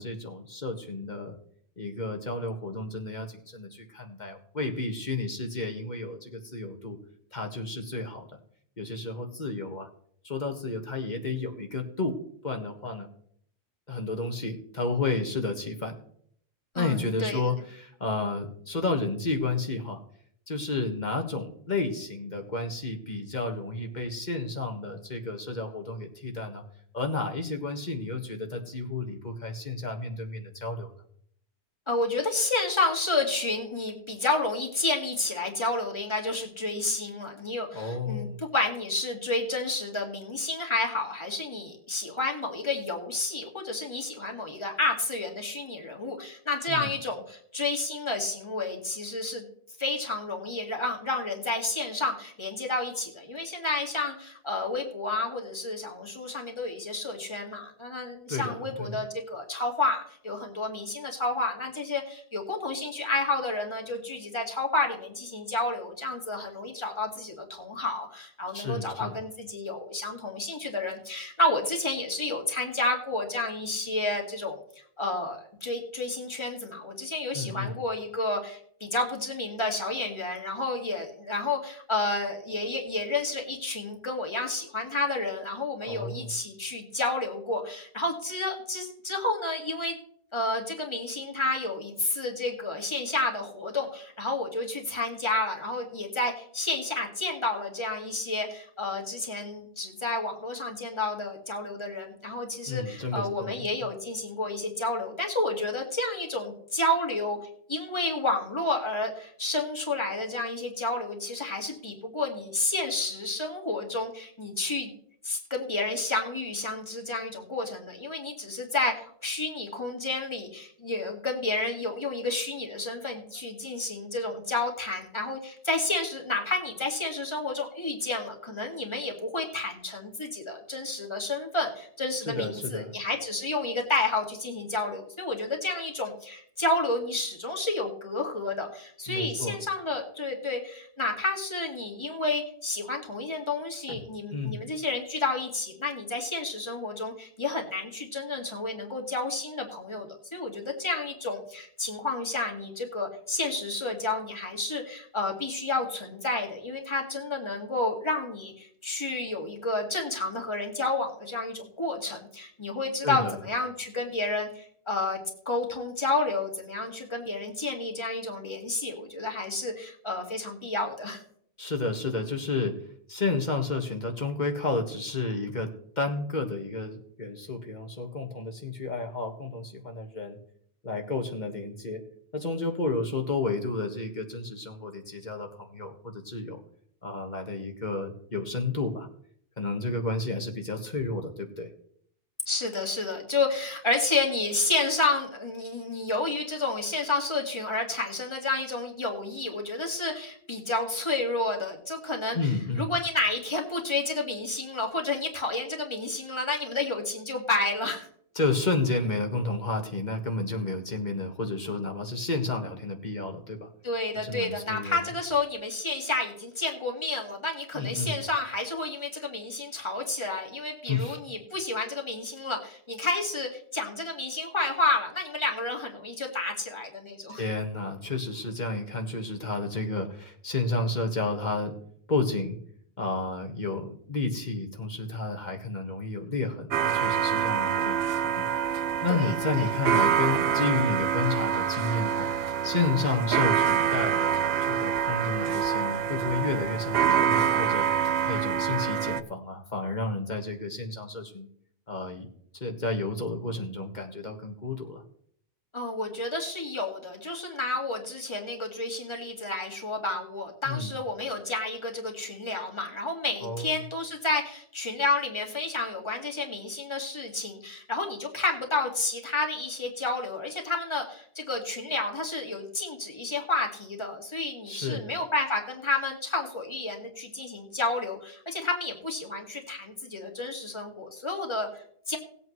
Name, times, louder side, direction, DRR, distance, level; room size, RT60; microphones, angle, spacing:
voice 1, 0.0-1.3 1.8-7.0 7.3-8.3 8.8-9.9 10.2-12.2 12.4-13.1 13.9-16.0 16.7-20.0 20.5-26.6 26.9-30.9 37.7-38.4 46.7-46.9 58.3-59.0 68.5-69.2 77.3-77.8 85.9-86.3 102.7-103.7 132.3-132.9 139.1-139.6 143.9-144.6 163.0-163.4 171.6-172.8 173.1-175.7 176.0-180.4 180.8-182.0 182.3-186.6 187.0-189.1 189.6-191.7 202.3-202.9 208.3-213.7 214.2-215.0 217.7-218.2 220.9-221.2 227.3-231.8 232.1-232.6 233.0-238.5 239.0-242.3 242.6-247.9 248.3-251.5 251.9-252.3 252.6-255.0 260.6-260.9 263.4-263.8 274.7-275.1, left 3 dB, 40° left, 3 dB, 1.6 m, -31 dB
voice 2, 16.7-17.5 31.9-49.5 49.8-74.6 75.0-90.0 90.3-107.4 107.7-114.9 115.2-171.2 192.5-202.4 202.7-208.1 213.8-227.4 239.1-239.7 255.7-282.2, left 2 dB, 25° left, 1 dB, 2.0 m, -30 dB
sound 1, 236.7-249.2, right 9 dB, 65° right, 0.8 m, -26 dB
19.0 x 8.4 x 3.1 m, 0.63 s
omnidirectional pair, 1.2 m